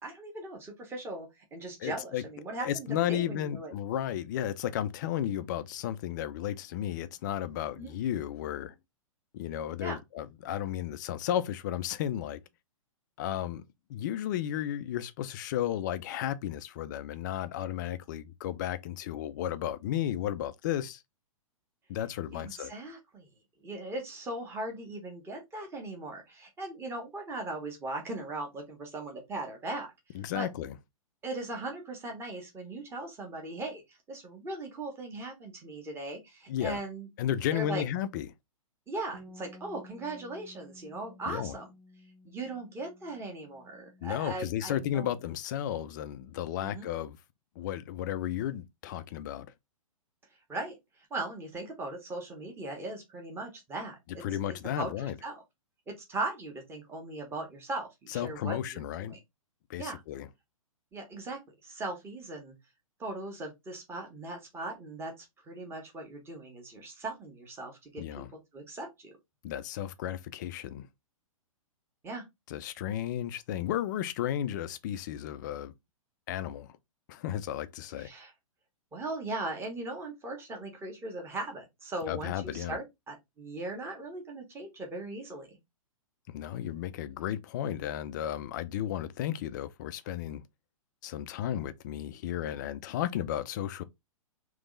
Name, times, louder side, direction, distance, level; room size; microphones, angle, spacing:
voice 1, 0.0-3.7 7.8-7.9 9.8-10.0 22.3-23.3 23.6-29.9 30.3-30.5 31.2-33.8 34.1-37.1 37.5-37.8 38.9-41.7 42.2-45.1 46.6-46.9 50.5-50.7 51.1-54.0 54.5-55.4 55.9-59.2 59.8-60.0 60.9-62.5 63.0-68.0 68.5-69.1 72.0-72.2 78.0-78.3 78.9-85.6, right 2 dB, 15° right, 1.4 m, -39 dB
voice 2, 1.8-2.2 2.6-8.8 9.3-12.4 13.2-13.6 13.9-21.0 21.9-22.7 30.1-30.7 36.5-36.8 37.2-38.3 41.3-41.5 44.0-47.2 47.6-49.5 54.2-55.2 58.1-59.2 59.7-60.3 68.0-68.3 69.4-70.9 72.5-75.7 76.3-76.7 77.1-78.1 82.1-82.8 86.3-90.5 91.0-93.8, left 11 dB, 35° left, 0.4 m, -33 dB
Bass guitar, 39.1-45.4, left 1 dB, 75° right, 1.1 m, -54 dB
3.4 x 3.2 x 3.8 m
figure-of-eight pair, 115°, 18 cm